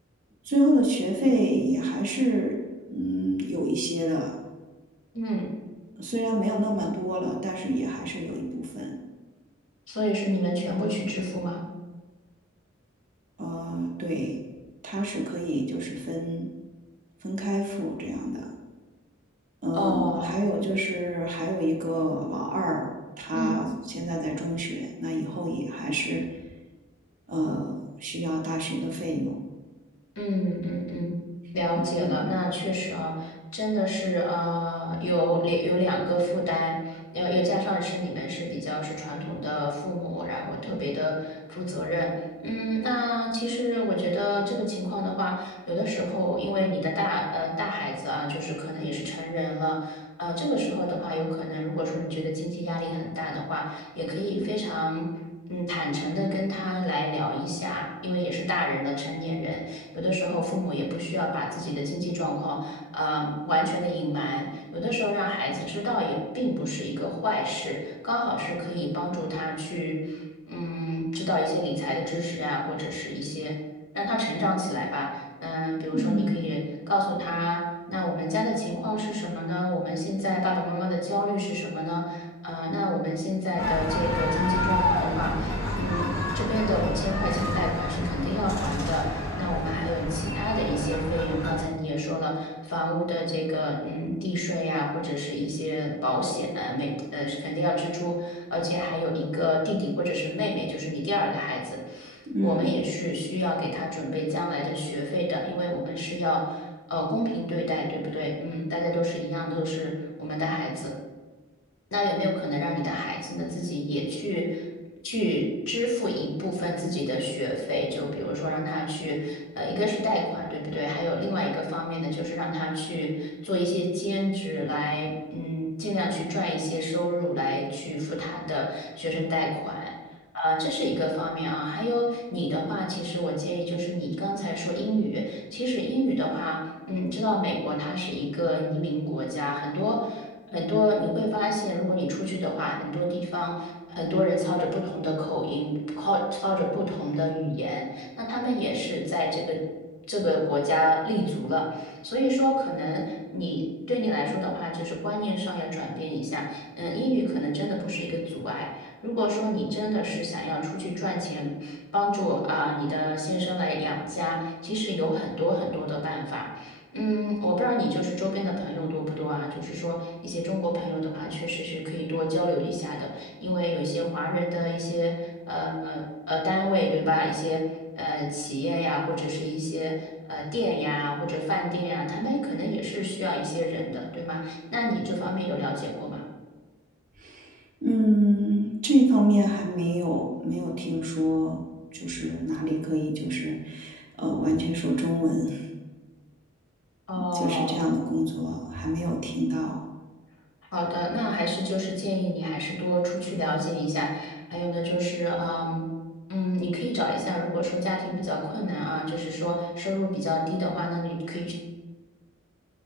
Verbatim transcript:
最后的学费也还是嗯有一些的，嗯，虽然没有那么多了，但是也还是有一部分。所以是你们全部去支付吗？呃，对，它是可以就是分分开付这样的。嗯，还哦，有就是还有一个老二，他嗯，现在在中学，那以后也还是呃需要大学的费用。嗯嗯嗯，了解了。那确实啊，真的是呃，有两有两个负担，又又加上是你们是比较是传统的父母，然后特别的负责任。嗯，那其实我觉得这个情况的话，有的时候因为你的大呃大孩子啊，就是可能也是成人了，呃，这个时候的话，有可能如果说你觉得经济压力很大的话，也可以非常嗯坦诚的跟他来聊一下，因为也是大人了，成年人。有的时候父母也不需要把自己的经济状况，呃，完全的隐瞒，有的时候让孩子知道也并不是一个坏事，刚好是可以帮助他去，嗯，知道一些理财的知识呀，或者是一些让他成长起来吧。嗯，比如说你可嗯以告诉他，那我们家的情况是什么呢？我们现在爸爸妈妈的焦虑是什么呢？呃，那我们现在的这个经济状况的话，嗯，这边的五千块钱贷款是肯定要还的，那我们还有其他的一些费用，刚才你也说了，房屋的这个嗯地税呀，或者是一些保险，呃每呃是肯定要支出，而且还有一个弟弟或者是妹妹，就是你第二个孩子，我们也嗯是需要给他准备将来的学费的，因为我们是要呃公平对待，对不对？嗯，大家都是一样，都是我们的孩子。那有没有可能让你的孩子呢，自己也去去支付一部分自己的学费？就比如说让他去，呃，一个是贷款，对不对？还有另外一个方面呢，就是让他去做一些兼职来，嗯，尽量去赚一些收入来去付他的学生贷款。呃，这是一个方面啊，还有你的话，其实我建议就是你刚才说英语，其实英语的话，嗯，知道美国它是一个移民国家，很多很多你会发现，如果你出去的话，很多地方很多人操着不同的口音，操操着不同的语言，那他们也是在这个这个国家立足了。所以说，可能你对你来说的话，就是观念上要转变一下。嗯，英语可能真的不是一个阻碍。如果说你真的是想要出去赚钱，帮助啊、你的先生来养家，其实有很多很多的办法。嗯，我不知道你就是周边的朋友多不多啊？就是说一些中国朋友的话，确实是可以多交流一下的，因为有一些华人的一些呃呃呃单位对吧？一些呃企业呀，或者是一些呃店呀，或者饭店呀，他们可能也是需要一些人的，对吗？那你这方面有了解过吗？嗯，这方面还没有没有听说，就是哪里可以就是呃完全说中文，就是这样哦，的工作还没有听到。好的，那还是就是建议你还是多出去了解一下，还有呢就是嗯嗯，你可以找一下，如果说家庭比较困难啊，就是说收入比较低的话，那你可以去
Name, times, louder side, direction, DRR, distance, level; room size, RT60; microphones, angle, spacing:
voice 1, 0.4-2.6 2.9-4.3 6.0-9.0 13.4-14.4 14.8-16.5 17.2-18.5 19.6-22.9 23.2-26.3 27.3-29.4 31.8-32.3 75.9-76.4 102.3-102.7 187.2-191.6 191.9-195.7 197.2-199.8, equal, 40° right, 1 dB, 0.6 m, -27 dB
voice 2, 9.9-11.6 19.7-20.3 23.3-23.5 30.2-31.1 31.5-55.1 55.5-73.5 73.9-76.6 76.9-77.6 77.9-110.9 111.9-114.7 115.0-129.9 130.3-136.6 136.8-149.6 150.1-186.2 197.1-197.8 200.7-205.8 206.3-211.5, equal, 90° left, -1 dB, 1.0 m, -28 dB
sound 1, 83.6-91.6, left 1 dB, 15° left, 0.6 m, -29 dB
5.2 x 2.1 x 3.4 m, 1.3 s
head